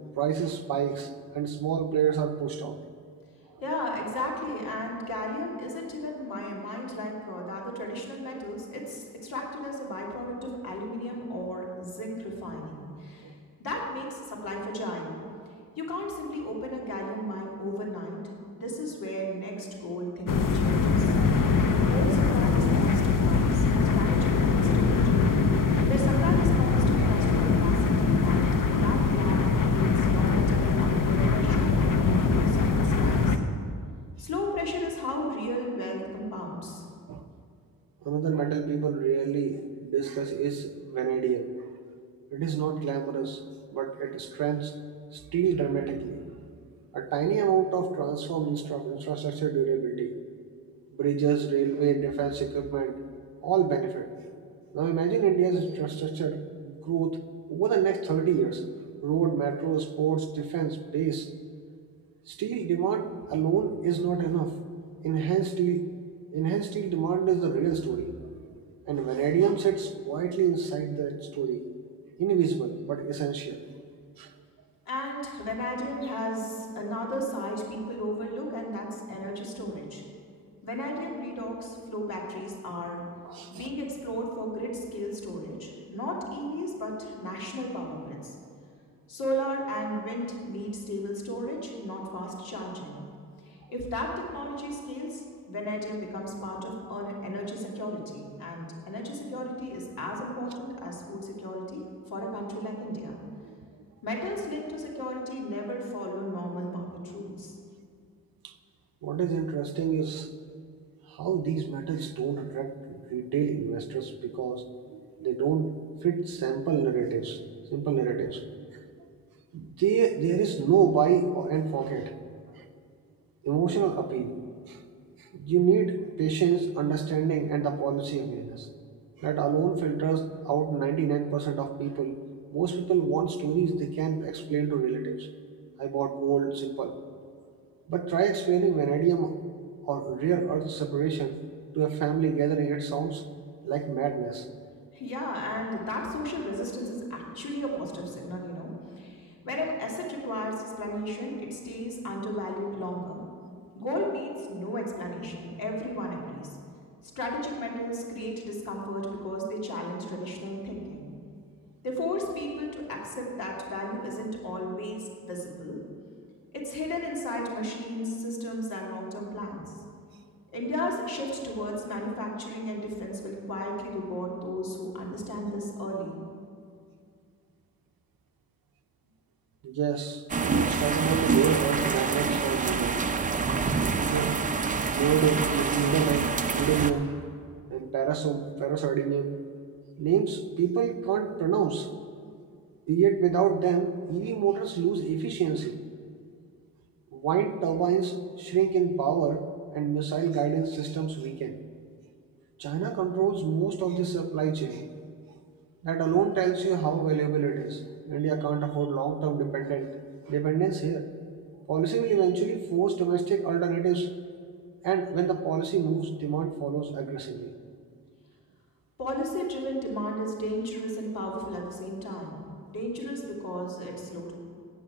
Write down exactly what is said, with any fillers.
prices spikes and small players are pushed out. Yeah, exactly. And gallium isn't even mi- mined like uh, the other traditional metals. It's extracted as a byproduct of aluminium or zinc refining. That makes supply fragile. You can't simply open a gallium mine overnight. This is where next gold thinking changes. Gold supply is cost of mines, strategy and stability. Their supply is cost of cost of capacity, and that lag creates long-term upward pressure on philosophical price. Slow pressure is how real wealth compounds. Another metal people rarely discuss is vanadium. It is not glamorous, but it strengthens steel dramatically. A tiny amount of transform infra- infrastructure durability, bridges, railway, defense equipment, all benefit. Now imagine India's infrastructure growth over the next thirty years. Road, metros, ports, defense, base. Steel demand alone is not enough. Enhanced steel, enhanced steel demand is the real story. And vanadium sits quietly inside that story, invisible but essential. And vanadium has another side people overlook, and that's energy storage. Vanadium redox flow batteries are being explored for grid scale storage, not E Vs but national power grids. Solar and wind need stable storage, not fast charging. If that technology scales, vanadium becomes part of our energy security, and energy security is as important as food security for a country like India. Metals linked to security never follow normal market rules. What is interesting is how these metals don't attract retail investors because they don't fit sample narratives, simple narratives. They, there is no buy and forget emotional appeal. You need patience, understanding, and the policy awareness. That alone filters out ninety-nine percent of people. Most people want stories they can explain to relatives. I bought gold, simple. But try explaining vanadium or rare earth separation to a family gathering. It sounds like madness. Yeah, and that social resistance is actually a positive signal, you know. When an asset requires explanation, it stays undervalued longer. Gold needs no explanation, everyone agrees. Strategic metals create discomfort because they challenge traditional thinking. They force people to accept that value isn't always visible. It's hidden inside machines, systems, and long term plans. India's shift towards manufacturing and defense will quietly reward those who understand this early. Yes, let's talk about the rare earth magnets for a moment. Gold, ilmenite, uranium, and paraso- ferroceridium, names people can't pronounce. Yet without them, E V motors lose efficiency. Wind turbines shrink in power and missile guidance systems weaken. China controls most of the supply chain. That alone tells you how valuable it is. India can't afford long-term dependent dependence here. Policy will eventually force domestic alternatives, and when the policy moves, demand follows aggressively. Policy driven demand is dangerous and powerful at the same time. Dangerous because it's slow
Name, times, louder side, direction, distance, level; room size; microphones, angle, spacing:
voice 1, 0.2-2.8 13.2-13.3 37.1-37.3 38.0-41.7 42.3-43.4 43.7-44.7 45.1-46.3 46.9-50.1 50.9-53.0 53.4-54.1 54.7-57.2 57.5-58.6 59.0-61.3 62.3-64.5 65.0-65.8 66.3-68.2 68.9-71.7 72.2-73.6 74.2-74.3 83.2-83.7 103.4-103.5 108.4-108.5 109.0-110.3 111.1-115.7 116.0-117.4 117.7-118.4 119.5-122.2 122.6-122.7 123.4-124.3 124.7-124.8 125.2-128.7 129.2-132.2 132.5-135.3 135.8-136.9 137.9-139.4 139.8-141.4 141.7-143.2 143.6-144.5 179.6-183.0 184.1-184.4 184.9-187.2 187.7-189.4 190.0-191.9 192.9-195.8 197.1-199.5 199.7-201.6 202.6-204.9 205.8-209.9 210.3-211.1 211.7-214.1 214.8-217.5, right 8 dB, 85° right, 0.8 m, -27 dB
voice 2, 3.6-13.3 13.6-15.2 15.8-18.2 18.5-21.1 21.8-23.6 23.9-25.0 25.9-33.4 34.2-36.8 74.9-80.0 80.6-83.0 83.5-88.3 89.1-93.1 93.5-103.2 104.0-107.6 144.9-148.7 149.0-153.2 153.7-156.5 157.2-161.1 161.8-165.8 166.5-169.6 170.5-176.2 219.0-222.4 222.7-224.3, equal, 90° left, 2.7 m, -34 dB
sound 1, 20.3-33.4, left 4 dB, 65° left, 0.9 m, -23 dB
sound 2, 180.3-186.9, right 4 dB, 25° right, 0.5 m, -27 dB
16.5 x 5.9 x 8.9 m
wide cardioid pair, 175°, 35 cm